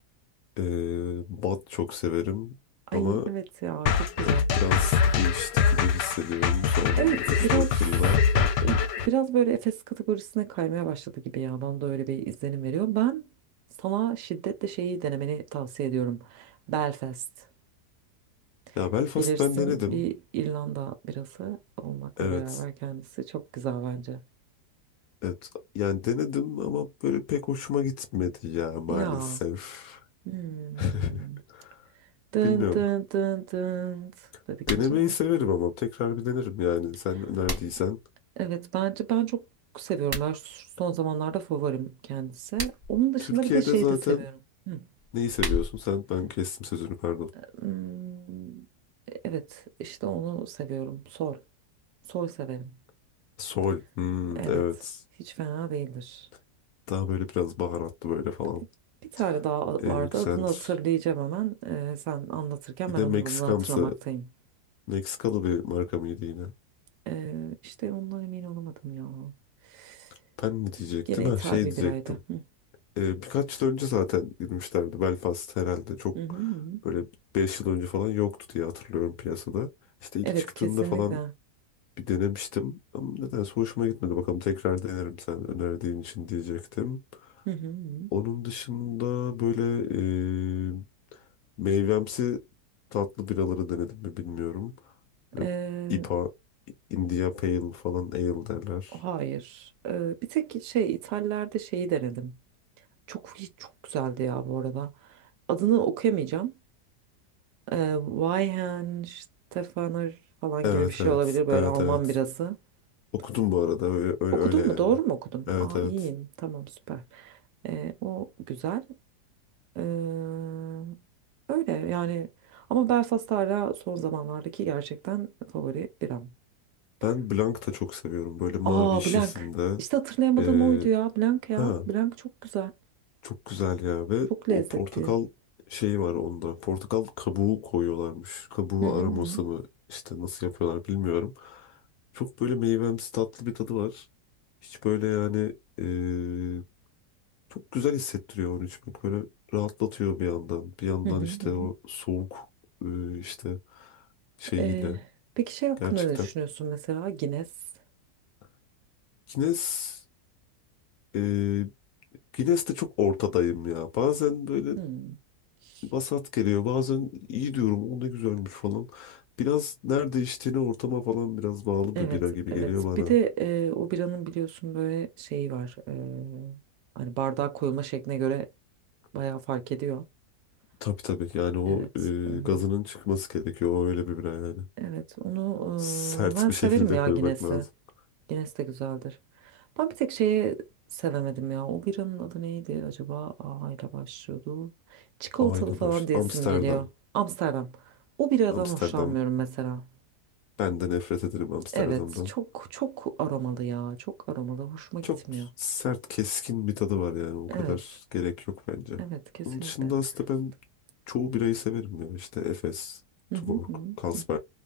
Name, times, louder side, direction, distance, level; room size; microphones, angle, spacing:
voice 1, 0.6-2.6 2.9-3.3 4.2-8.2 18.8-20.0 22.2-22.6 25.2-25.4 25.7-30.0 30.8-31.8 32.4-32.8 34.7-38.0 43.5-44.2 45.1-47.3 53.4-55.0 56.9-58.6 59.8-60.7 63.0-63.9 64.9-66.5 70.4-72.2 73.0-76.2 76.8-77.1 77.3-79.7 80.1-81.2 82.0-87.0 88.1-90.8 91.6-92.4 92.9-94.7 95.3-95.4 95.9-96.3 96.9-99.0 110.6-111.2 111.5-112.0 113.1-114.9 115.5-115.9 127.0-129.8 130.4-130.9 131.6-131.8 133.2-135.3 135.7-139.6 139.9-141.7 142.1-144.0 144.6-146.6 147.5-152.5 152.8-154.0 154.4-155.0 155.8-156.3 159.3-160.0 161.1-161.7 162.3-164.8 165.8-173.1 180.8-184.6 185.8-187.6 195.4-196.9 198.5-199.1 200.6-202.3 205.0-205.2 205.6-209.0 209.5-210.5 211.1-213.0 213.5-213.7 214.0-214.4, left 9 dB, 70° left, 0.9 m, -29 dB
voice 2, 2.9-4.4 7.0-7.8 8.6-13.3 13.8-17.2 19.2-24.2 28.9-29.4 30.3-31.4 32.3-34.1 34.5-35.1 38.4-39.4 39.7-44.3 44.7-44.9 47.6-48.6 49.2-51.4 52.1-52.7 54.4-54.6 55.2-56.3 59.0-64.2 67.1-69.3 69.7-70.1 71.1-72.4 76.1-76.8 80.2-81.3 87.5-88.1 95.4-96.1 98.9-102.4 103.1-104.9 105.5-106.5 107.7-109.2 109.5-112.6 114.3-117.3 117.6-118.9 119.8-121.0 121.5-126.3 128.6-129.5 129.8-132.1 132.5-132.7 134.5-135.1 138.8-139.4 151.0-151.7 154.6-155.0 155.4-157.5 164.8-165.2 172.0-172.2 172.5-172.7 173.0-176.6 177.0-178.5 179.1-180.1 181.7-181.9 182.3-182.6 184.8-187.7 188.3-189.2 189.8-190.6 190.9-196.9 197.1-197.7 198.2-199.8 201.7-202.0 202.3-204.0 204.3-205.5 207.5-207.8 209.0-209.9 213.3-214.4, right 10 dB, 80° right, 1.2 m, -29 dB
sound 1, 3.9-9.1, left 6 dB, 85° left, 1.2 m, -24 dB
sound 2, 34.6-34.9 37.0-37.9 39.9-40.3 42.3-43.0 45.0-46.0, equal, 40° right, 1.2 m, -33 dB
2.7 x 2.3 x 2.4 m
omnidirectional pair, 1.8 m